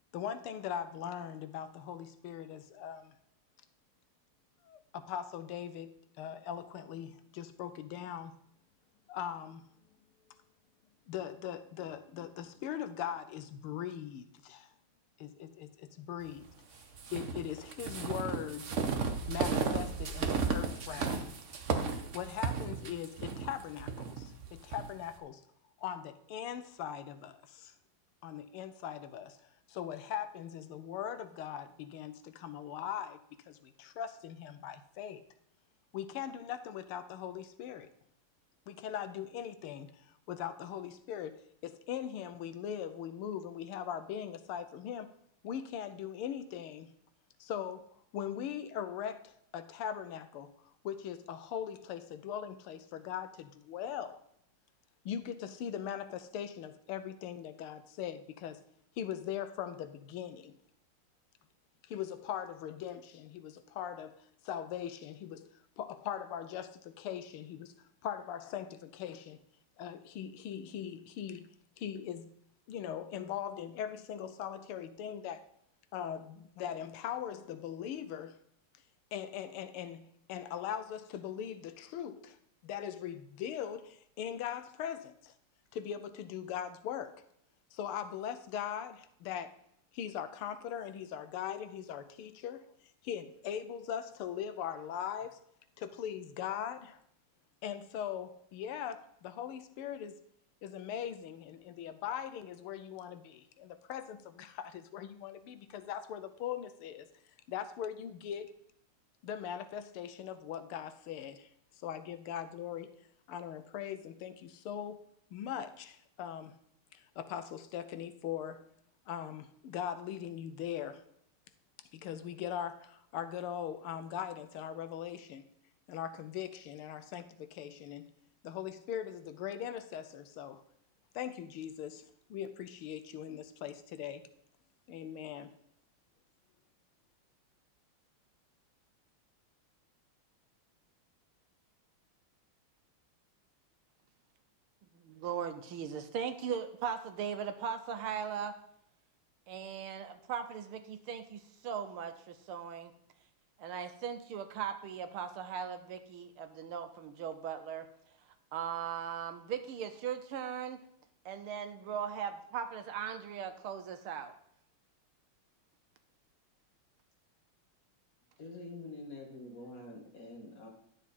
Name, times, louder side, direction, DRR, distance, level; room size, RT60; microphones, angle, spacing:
voice 1, 0.1-3.2 4.7-5.9 6.2-8.3 9.1-9.6 11.1-14.7 15.2-16.5 17.1-18.7 19.3-21.3 22.1-25.4 25.8-27.7 28.2-29.4 29.7-33.2 33.5-35.2 35.9-37.9 38.7-45.1 45.4-46.9 47.4-47.8 48.1-50.5 50.8-54.2 55.1-58.6 59.0-60.6 61.9-65.5 65.8-67.7 68.0-69.4 69.8-71.5 71.8-72.3 72.7-75.4 75.9-78.4 79.1-80.0 80.3-82.4 82.6-85.3 85.7-87.2 87.7-89.5 89.9-92.7 93.0-95.4 95.8-97.0 97.6-100.2 100.6-107.1 107.5-108.5 109.2-112.9 113.3-115.0 115.3-116.5 116.9-118.6 119.1-121.0 121.9-125.5 125.9-128.1 128.4-130.6 131.2-134.2 134.9-135.5, left 9 dB, 90° left, 11 dB, 1.6 m, -40 dB
sound 1, 17.0-24.9, right 5 dB, 50° right, 0.9 m, -34 dB
voice 2, 145.0-148.5 149.5-152.9 153.6-157.9 158.5-160.8 161.3-164.3, right 8 dB, 80° right, 9 dB, 1.7 m, -38 dB
voice 3, 168.4-170.7, left 2 dB, 45° left, 1 dB, 1.9 m, -46 dB
11.5 x 7.2 x 4.2 m, 0.73 s
omnidirectional pair, 2.4 m